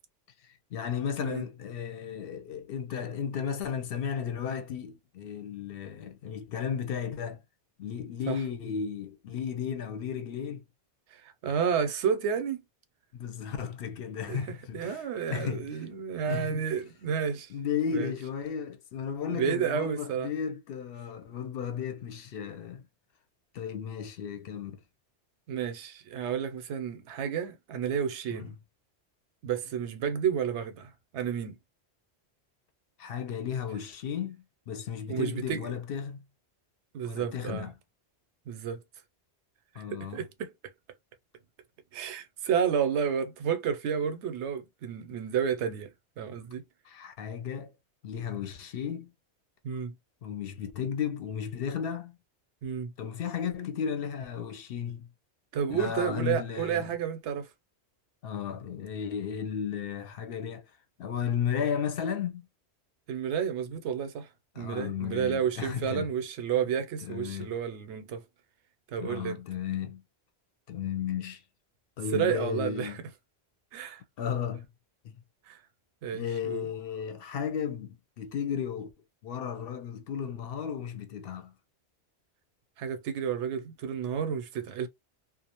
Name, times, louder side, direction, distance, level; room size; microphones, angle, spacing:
voice 1, 0.4-7.4 7.8-10.6 13.1-15.7 16.2-16.6 17.5-22.8 23.5-24.8 28.3-28.5 33.0-34.4 34.7-36.2 37.0-37.7 39.8-40.2 46.9-47.7 48.0-49.1 50.2-52.2 53.0-55.1 55.7-56.9 58.2-60.7 61.0-62.5 64.6-66.1 67.0-67.5 69.0-70.0 70.7-71.4 72.0-73.0 74.2-74.7 75.0-75.2 76.1-78.9 79.2-81.5, left 7 dB, 65° left, 0.7 m, -34 dB
voice 2, 11.1-12.6 14.3-17.5 17.9-18.1 19.3-20.3 25.5-28.5 29.4-31.6 35.1-35.7 36.9-37.7 38.5-38.8 39.7-40.5 41.9-46.6 49.6-49.9 52.6-52.9 55.5-57.5 63.1-64.3 64.6-68.2 68.9-69.4 72.1-73.1 73.7-74.0 75.5-75.6 76.0-76.7 82.8-84.9, right 8 dB, 90° right, 0.9 m, -31 dB
2.4 x 2.1 x 2.8 m
omnidirectional pair, 1.1 m